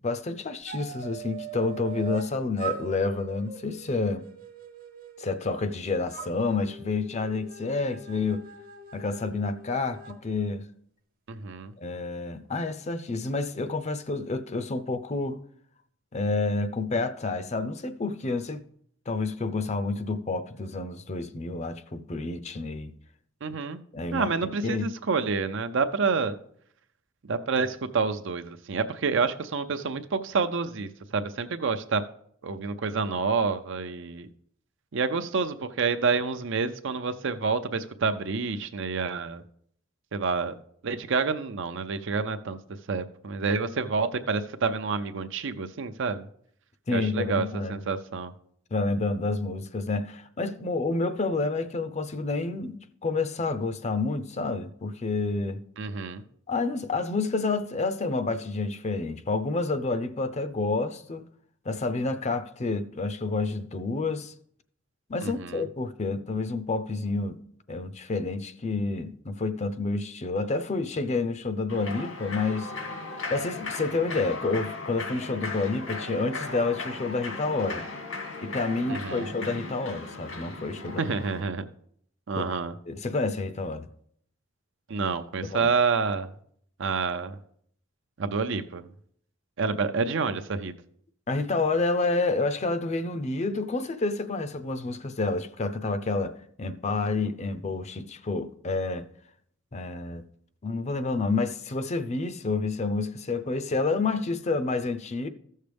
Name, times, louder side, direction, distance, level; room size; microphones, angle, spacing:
voice 1, 0.0-4.2 5.2-8.4 8.9-10.6 11.8-15.4 16.1-18.6 19.1-22.9 23.9-24.9 46.9-47.8 48.7-55.6 56.5-61.3 61.7-64.3 65.1-67.4 67.7-72.7 73.3-77.9 78.4-81.0 82.4-82.5 82.9-83.9 85.4-85.7 91.3-99.1 99.7-100.2 100.6-105.3, left 3 dB, 35° left, 0.5 m, -29 dB
sound 1, 0.6-2.3 2.6-5.7 6.1-10.2, right 6 dB, 45° right, 0.9 m, -41 dB
voice 2, 11.3-11.7 23.4-23.8 24.1-26.4 27.2-32.0 32.4-34.3 34.9-39.4 40.1-40.5 40.8-42.6 42.9-46.3 46.9-48.3 55.8-56.2 65.2-65.6 78.9-79.3 80.8-81.6 82.3-82.7 84.9-86.3 86.8-87.4 88.2-88.8 89.6-90.7, right 4 dB, 65° right, 0.6 m, -28 dB
Human voice / Clapping / Cheering, 71.7-81.4, left 3 dB, 85° left, 2.2 m, -37 dB
14.5 x 6.5 x 3.4 m
head